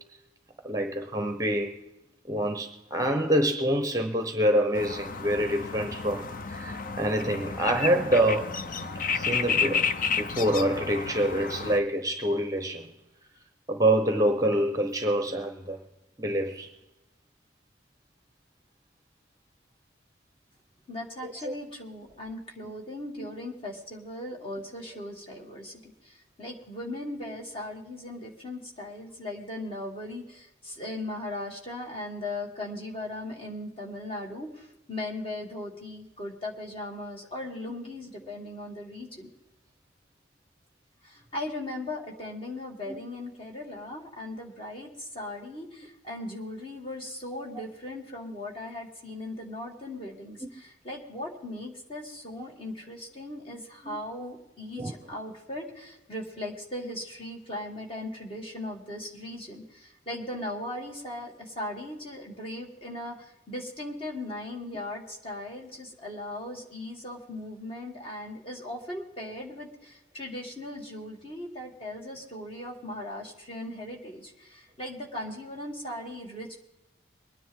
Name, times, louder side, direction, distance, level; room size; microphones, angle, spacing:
voice 1, 0.6-1.8 2.3-8.6 9.1-12.9 13.7-15.8 16.2-16.7 21.2-21.5 42.9-43.0 53.8-54.0 54.8-54.9, right 1 dB, 20° right, 0.8 m, -26 dB
sound 1, 4.7-11.8, left 5 dB, 45° left, 0.7 m, -31 dB
voice 2, 20.9-39.3 41.0-76.6, left 1 dB, 30° left, 2.8 m, -38 dB
23.0 x 10.0 x 3.7 m
head